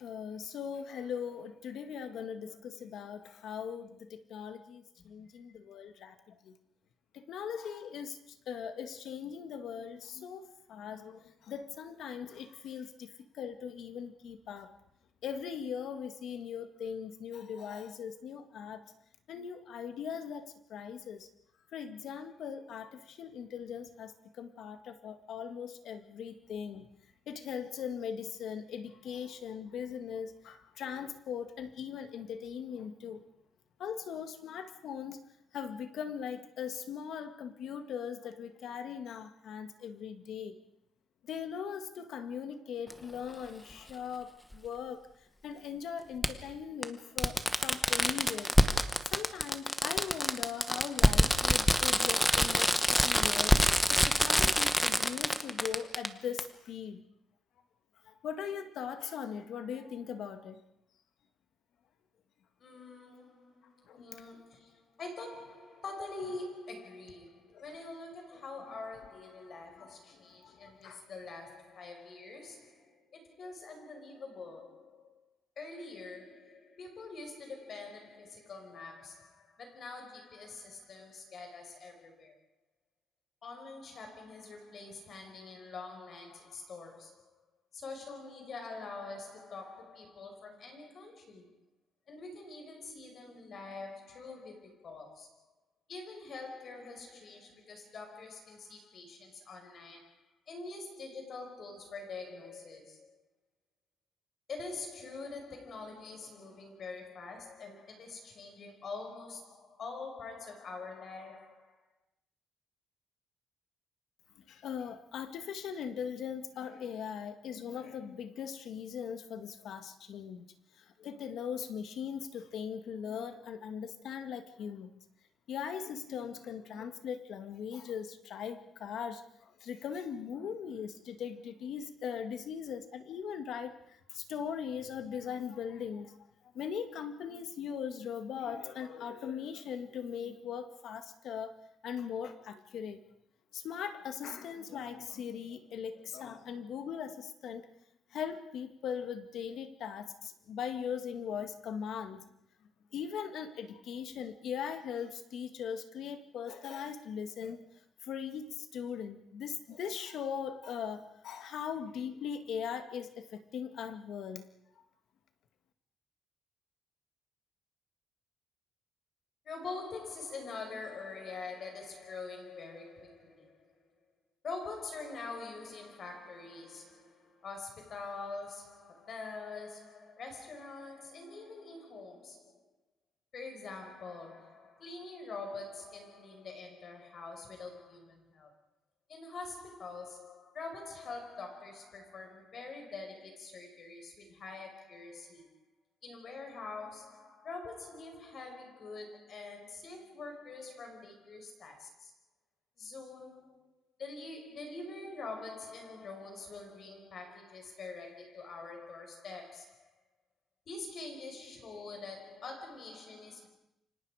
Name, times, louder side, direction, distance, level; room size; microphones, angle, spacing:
voice 1, 0.0-6.5 7.1-14.7 15.2-18.8 19.3-21.3 21.7-26.9 27.3-33.2 33.8-35.2 35.5-40.6 41.3-45.0 45.4-48.5 49.1-53.6 53.9-57.0 58.1-60.6 63.9-64.1 69.8-70.0 70.4-71.0 114.5-120.4 121.0-124.9 125.5-136.2 136.5-141.5 141.8-143.0 143.5-147.7 148.1-152.3 152.9-157.6 158.0-164.4, left 7 dB, 60° left, 1.9 m, -40 dB
Fireworks, 42.9-43.0 44.5-44.6 46.2-46.3 46.8-46.9 47.2-56.1 56.4-56.5, left 1 dB, 5° left, 1.1 m, -26 dB
voice 2, 62.6-75.2 75.6-82.4 83.4-87.3 87.7-91.6 92.1-95.5 95.9-103.2 104.5-111.8 169.4-173.8 174.4-182.6 183.3-188.5 189.1-195.5 196.0-202.1 202.8-203.7 204.0-209.9 210.7-213.5, left 3 dB, 40° left, 5.5 m, -45 dB
29.0 x 25.0 x 5.0 m
cardioid pair, 170°, 0 cm